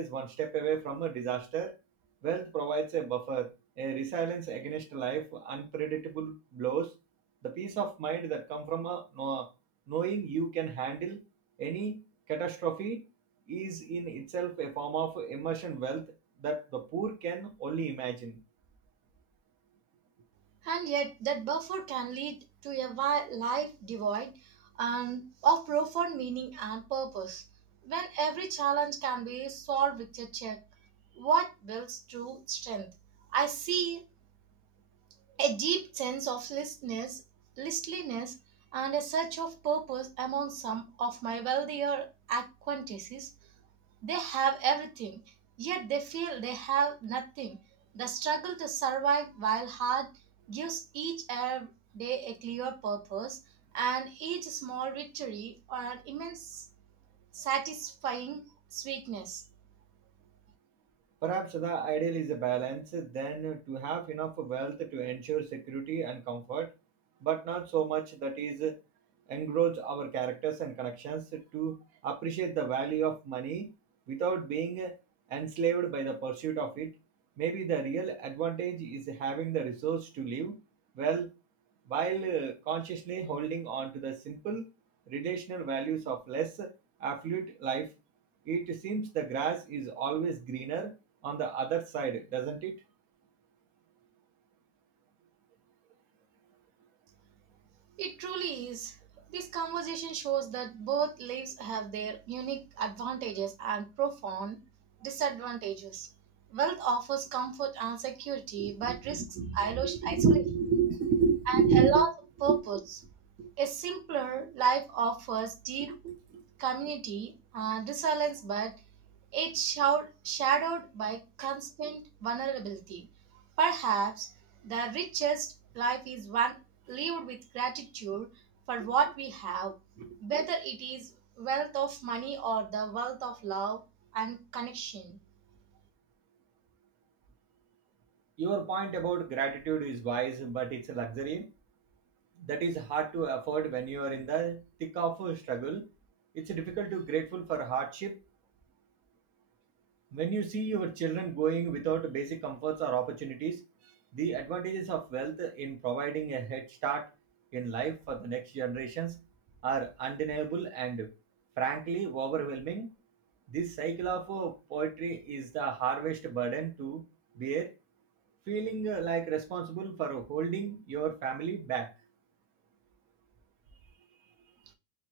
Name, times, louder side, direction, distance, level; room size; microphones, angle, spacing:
voice 1, 0.0-1.7 2.2-6.9 7.4-9.5 9.9-11.2 11.6-12.0 12.3-13.0 13.5-16.1 16.4-18.4 61.2-66.7 67.2-68.8 69.3-73.7 74.1-74.9 75.3-76.9 77.4-80.6 80.9-81.3 81.9-84.7 85.1-86.7 87.0-87.9 88.5-90.9 91.2-92.8 108.6-112.1 112.5-112.6 113.4-113.5 116.1-116.4 121.4-121.5 130.0-130.1 138.4-141.5 142.4-145.9 146.3-148.2 150.1-157.1 157.5-159.2 159.6-161.1 161.6-162.9 163.5-167.0 167.3-167.7 168.5-171.9, right 7 dB, 20° right, 0.3 m, -32 dB
voice 2, 20.6-22.4 22.6-27.4 27.8-30.6 31.2-32.9 33.3-34.0 35.4-37.2 37.6-38.3 38.7-43.3 44.0-45.2 45.6-47.6 47.9-50.1 50.5-51.7 51.9-53.4 53.7-56.7 57.3-58.4 58.7-59.4 98.0-98.9 99.3-104.6 105.0-106.1 106.5-109.2 109.5-110.2 110.7-110.8 111.5-112.1 112.4-112.8 113.6-115.9 116.6-118.7 119.3-123.1 123.6-124.3 124.6-126.6 126.9-128.3 128.7-129.7 130.2-131.1 131.4-133.8 134.1-135.2, right 7 dB, 65° right, 1.1 m, -32 dB
3.0 x 2.9 x 4.3 m
supercardioid pair, 155°, 44 cm